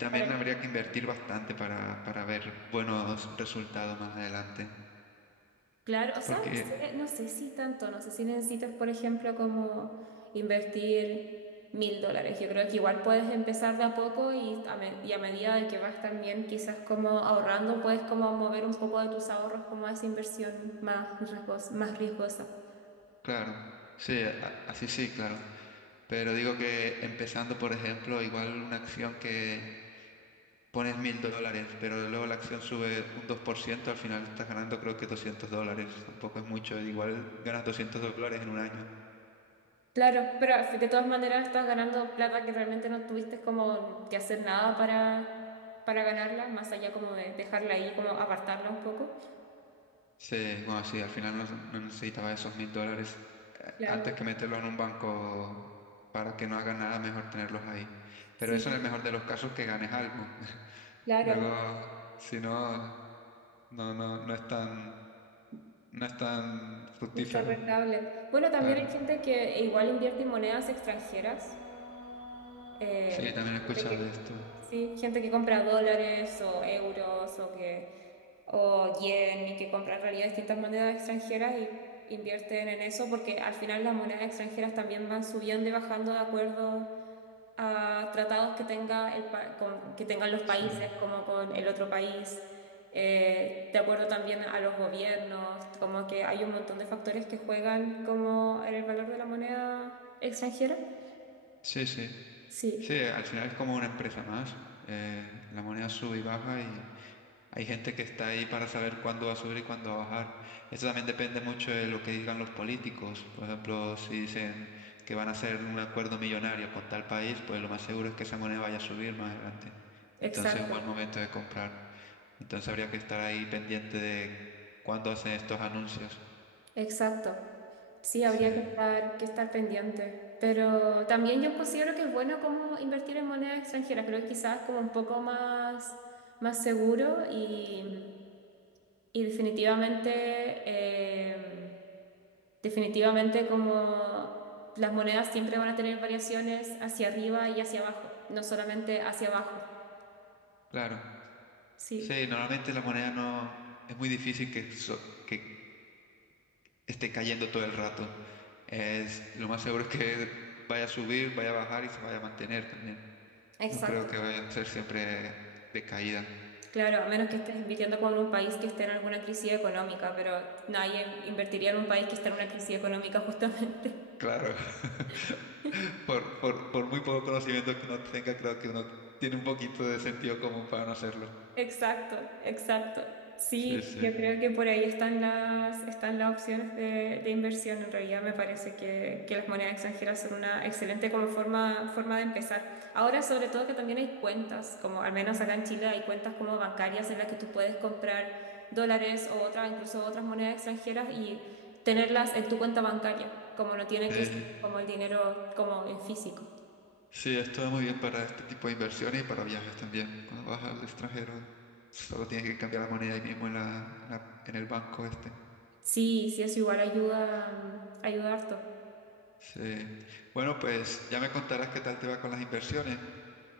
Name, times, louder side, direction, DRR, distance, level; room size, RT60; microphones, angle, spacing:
voice 1, 0.0-4.7 6.3-6.6 23.2-23.6 24.0-29.7 29.9-30.1 30.7-38.9 50.2-53.2 53.6-55.7 56.1-61.0 61.2-61.9 62.2-62.9 63.7-65.0 65.9-67.6 68.6-68.9 73.1-74.5 90.5-90.9 101.6-102.1 102.8-104.6 104.9-107.2 107.5-119.7 120.3-124.3 124.8-126.2 128.4-128.6 150.7-151.0 152.0-153.6 153.9-155.0 155.3-155.4 156.9-160.3 160.7-163.0 163.7-165.3 165.7-166.3 174.2-175.4 175.7-178.9 179.2-181.3 183.7-184.1 204.1-204.5 207.1-208.3 208.6-211.5 211.9-214.2 214.5-215.3 219.4-223.0, left 4 dB, 35° left, 7 dB, 0.5 m, -36 dB
voice 2, 5.9-6.5 6.8-9.9 10.3-11.2 11.7-22.5 40.0-45.3 45.9-49.1 53.8-54.1 58.5-58.6 61.1-61.4 65.5-65.6 67.1-71.4 72.8-73.2 73.9-74.0 74.7-77.9 78.5-81.7 82.1-86.9 87.6-92.3 92.9-100.8 102.5-102.8 120.2-120.8 126.8-127.4 128.0-135.9 136.4-138.2 139.1-141.8 142.6-144.3 144.8-149.6 151.9-152.1 163.6-163.9 166.7-174.0 175.1-175.2 175.6-175.7 181.6-183.1 183.5-198.3 198.7-201.4 201.9-203.3 203.6-204.3 204.6-206.5 215.9-218.6, right 4 dB, 50° right, 8 dB, 0.5 m, -31 dB
sound 1, 68.6-77.2, equal, 70° right, 2.3 m, -48 dB
15.5 x 10.5 x 2.5 m, 2.8 s
head